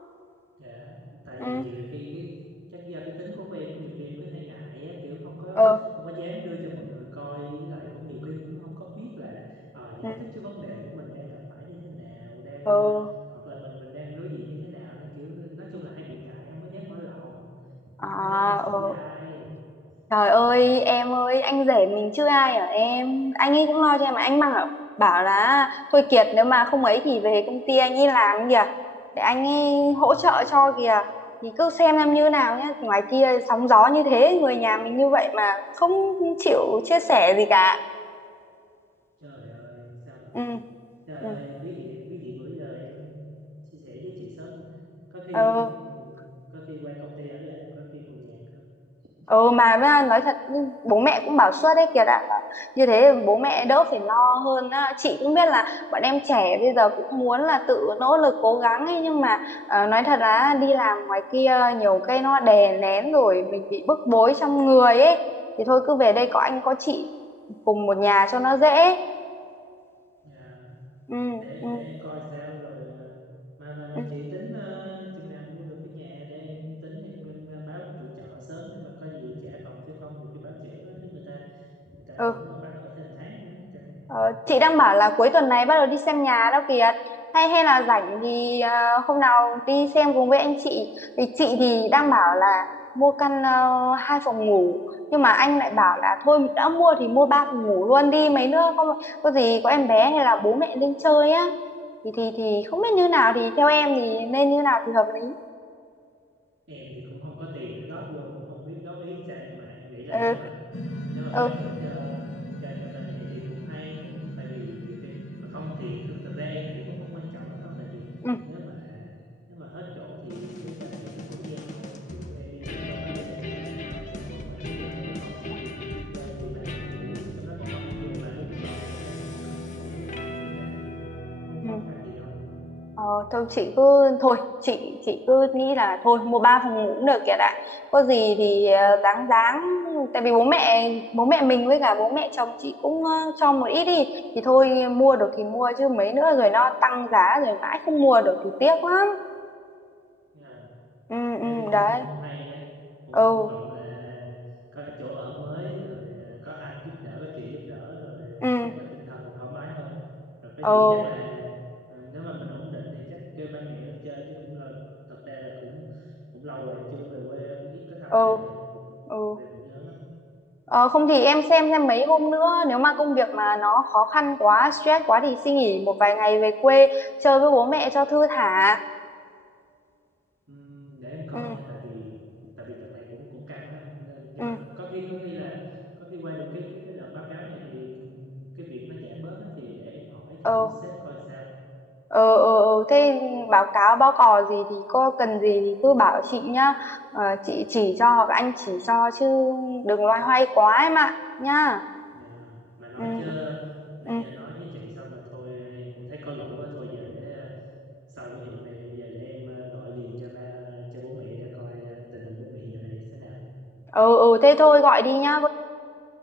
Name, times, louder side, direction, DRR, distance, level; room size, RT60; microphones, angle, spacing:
voice 1, 0.6-2.3 2.7-5.6 6.0-13.0 13.3-17.4 17.9-19.5 19.9-20.0 29.8-30.2 39.2-40.4 41.1-43.3 43.7-44.7 45.1-46.2 46.5-48.6 49.2-49.3 70.2-70.8 71.4-73.2 73.6-81.6 82.0-84.3 106.7-110.6 111.1-112.2 112.6-118.0 118.4-119.2 119.5-125.7 126.1-130.8 131.3-132.4 150.3-150.7 151.4-152.6 153.1-154.4 154.7-160.0 160.4-161.6 161.9-164.8 165.1-168.6 169.3-170.0 180.5-182.2 182.6-185.6 186.0-191.5 202.1-203.6 204.0-207.5 208.1-213.4, equal, 65° right, -2 dB, 4.2 m, -39 dB
voice 2, 12.7-13.1 18.0-18.9 20.1-24.7 25.0-28.7 29.2-31.1 31.4-37.8 40.3-40.6 41.2-41.3 45.3-45.7 49.3-65.2 65.6-67.1 67.7-69.0 71.1-71.8 74.0-74.1 82.2-82.3 84.1-87.0 87.3-92.7 92.9-94.8 95.1-101.5 102.0-105.3 110.1-110.4 111.3-111.5 118.2-118.4 131.6-131.8 133.0-144.1 144.3-149.2 151.1-152.0 153.1-153.5 158.4-158.7 160.6-161.0 168.1-168.4 169.1-169.4 170.7-178.8 181.3-181.5 184.4-184.6 190.4-190.7 192.1-201.8 203.0-203.2 204.1-204.2 213.9-215.5, left 2 dB, 10° left, 13 dB, 0.9 m, -19 dB
sound 1, 110.7-119.2, equal, 80° left, 3.2 m, -37 dB
sound 2, 120.3-133.8, left 1 dB, 40° left, 2.4 m, -37 dB
25.5 x 21.5 x 9.4 m, 2.3 s
head